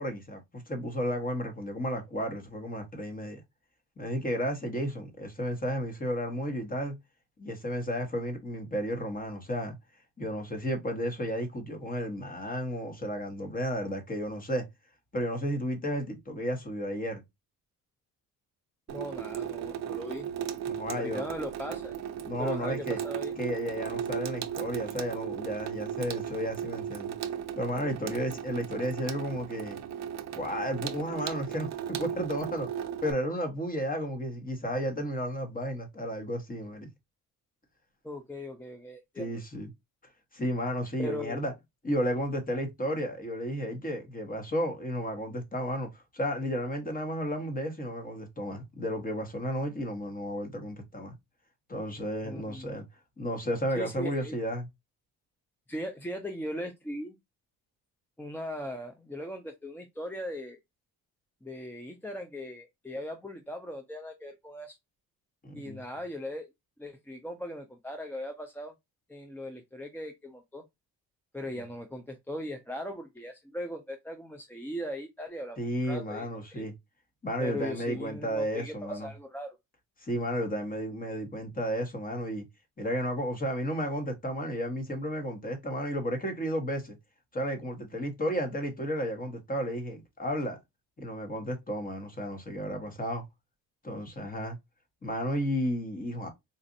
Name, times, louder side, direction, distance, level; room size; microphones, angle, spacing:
voice 1, 0.0-3.4 4.0-6.9 7.4-9.8 10.2-14.7 15.1-17.2 20.7-21.3 22.2-23.0 23.4-27.1 27.5-29.8 30.3-36.9 39.2-39.7 40.3-41.5 41.8-51.1 51.7-52.8 53.2-54.7 65.4-65.8 75.6-76.7 77.2-79.1 80.0-82.5 82.8-87.0 87.3-90.6 91.0-93.2 93.8-94.6 95.0-96.3, equal, 25° left, 1.2 m, -33 dB
voice 2, 18.9-20.3 21.0-22.0 22.4-23.3 38.0-39.3 41.0-41.5 52.2-52.8 53.7-54.4 55.7-57.2 58.2-60.6 61.4-64.8 65.5-66.5 66.8-68.7 69.1-70.6 71.3-76.7 77.4-79.6, equal, 5° left, 0.4 m, -39 dB
Water tap faucet / Sink (filling or washing), 18.9-33.1, right 9 dB, 45° right, 0.5 m, -36 dB
4.1 x 2.5 x 2.5 m
cardioid pair, 95°, 37 cm